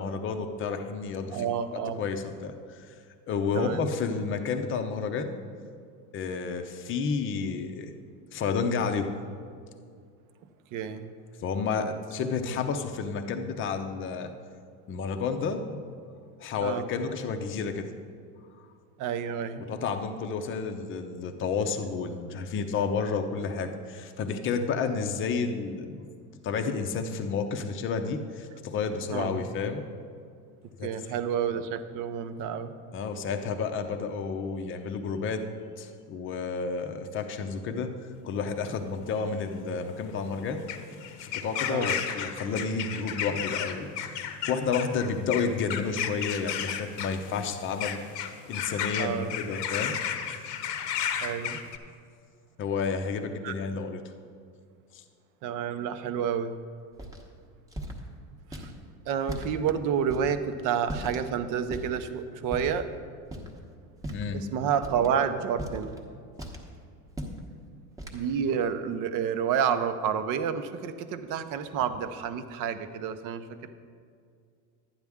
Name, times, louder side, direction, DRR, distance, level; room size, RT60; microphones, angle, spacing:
voice 1, 0.0-1.5 2.0-2.8 3.3-5.4 6.1-7.9 8.3-9.1 11.4-14.3 14.9-15.8 16.4-17.9 19.7-26.0 26.4-29.9 30.8-30.9 32.9-35.4 35.8-37.9 38.2-40.6 41.2-48.0 48.5-50.0 52.6-54.0 54.9-55.0 64.1-64.5, left 5 dB, 25° left, 5 dB, 0.7 m, -31 dB
voice 2, 1.3-2.0 3.5-3.8 10.7-11.1 16.6-16.9 19.0-19.6 29.1-29.4 30.8-32.7 41.7-42.0 49.0-49.4 51.2-51.6 53.4-53.5 55.4-56.6 58.5-58.7 59.1-62.9 64.3-66.0 68.1-73.7, right 8 dB, 40° right, 10 dB, 0.7 m, -29 dB
sound 1, 38.4-51.8, left 8 dB, 85° left, 1.0 m, -34 dB
sound 2, 57.0-57.2 57.7-58.0 58.5-58.7 59.2-59.5 60.1-60.3 60.9-61.2 61.7-62.0 62.5-62.8 63.3-63.6 64.0-64.4 64.8-65.1 65.6-66.0 66.4-66.7 67.1-67.4 68.0-68.2, right 1 dB, 5° right, 1.0 m, -38 dB
11.5 x 9.6 x 3.6 m, 2.2 s
supercardioid pair, 130°, 47 cm